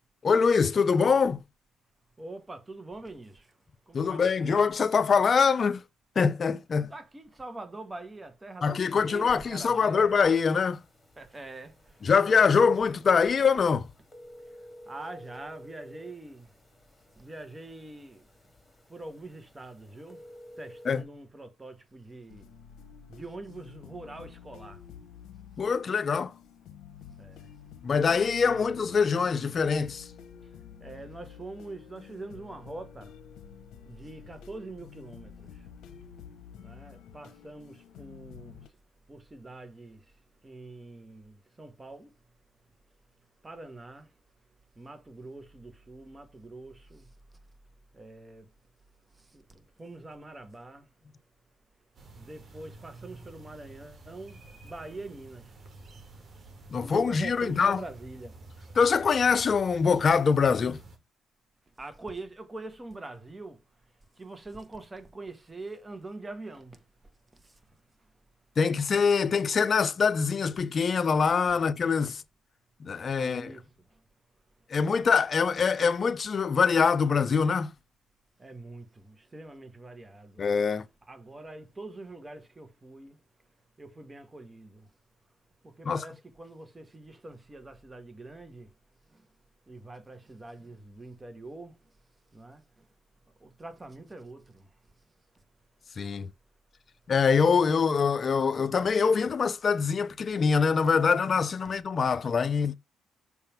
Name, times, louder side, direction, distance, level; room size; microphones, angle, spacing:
voice 1, 0.2-1.4 3.9-5.8 6.2-6.9 8.6-10.8 12.0-13.8 20.9-21.0 25.6-26.3 27.8-30.1 56.7-57.8 58.8-60.8 68.6-72.1 72.8-73.5 74.7-77.7 80.4-80.8 85.8-86.0 96.0-96.3 97.1-102.8, left 5 dB, 45° left, 0.6 m, -24 dB
voice 2, 2.2-3.6 3.9-4.6 6.8-10.2 11.2-12.6 13.4-13.5 14.5-16.6 17.1-18.3 18.9-22.5 23.1-24.8 25.6-25.7 27.2-27.5 28.3-29.0 30.4-33.2 33.8-35.7 36.6-38.8 39.1-42.2 43.4-44.1 44.7-47.4 47.9-48.5 49.1-50.9 52.1-58.4 61.8-68.1 71.5-71.6 72.1-72.2 73.2-74.0 78.4-80.8 81.1-83.2 83.8-84.9 85.6-88.7 89.1-89.3 89.7-91.9 92.3-92.9 93.3-95.0 95.3-95.4 97.4-97.7 100.8-100.9, right 2 dB, 20° right, 1.5 m, -45 dB
sound 1, 10.1-21.0, equal, 15° left, 3.0 m, -53 dB
sound 2, 22.3-38.7, left 8 dB, 80° left, 1.1 m, -50 dB
sound 3, 51.9-61.0, right 2 dB, 45° right, 2.1 m, -50 dB
6.5 x 3.6 x 5.9 m
cardioid pair, 90°, 0 cm